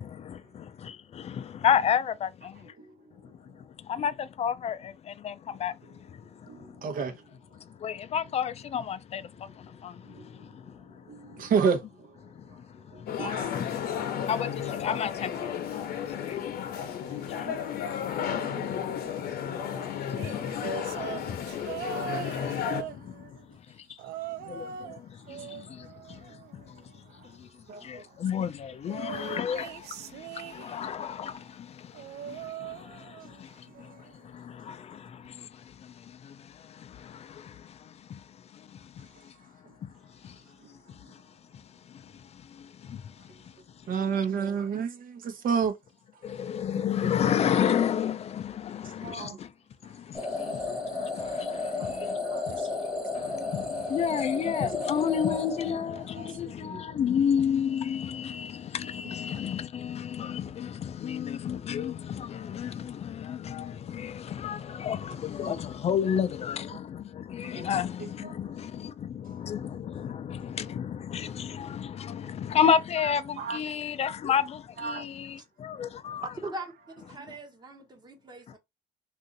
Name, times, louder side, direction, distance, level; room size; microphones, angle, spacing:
voice 1, 0.0-2.7 3.3-7.0 7.5-11.5 12.2-17.5 17.8-24.0 24.4-40.4 40.7-44.1 46.2-49.5 49.8-52.2 52.5-52.7 53.1-76.2, left 8 dB, 40° left, 0.4 m, -33 dB
voice 2, 2.8-3.3 6.5-7.1 10.1-10.6 11.1-12.1 12.9-13.5 17.5-17.8 18.4-19.2 19.6-19.8 24.5-24.6 27.7-28.0 43.9-45.7 49.0-49.4 50.4-50.8 51.8-52.5 56.2-56.7 67.4-67.7 68.2-68.3 73.4-73.6 74.8-75.1, right 6 dB, 55° right, 0.9 m, -32 dB
sound 1, 13.1-22.8, left 8 dB, 65° left, 0.8 m, -33 dB
sound 2, 20.1-23.4 24.0-25.0 25.3-26.8 28.9-31.0 31.9-33.4 33.7-34.1 35.2-35.3, right 9 dB, 70° right, 0.4 m, -40 dB
sound 3, 50.1-56.3, left 3 dB, 5° right, 1.1 m, -33 dB
voice 3, 76.2-76.7 77.1-78.6, right 2 dB, 25° right, 1.2 m, -39 dB
2.6 x 2.5 x 3.8 m
cardioid pair, 110°, 17 cm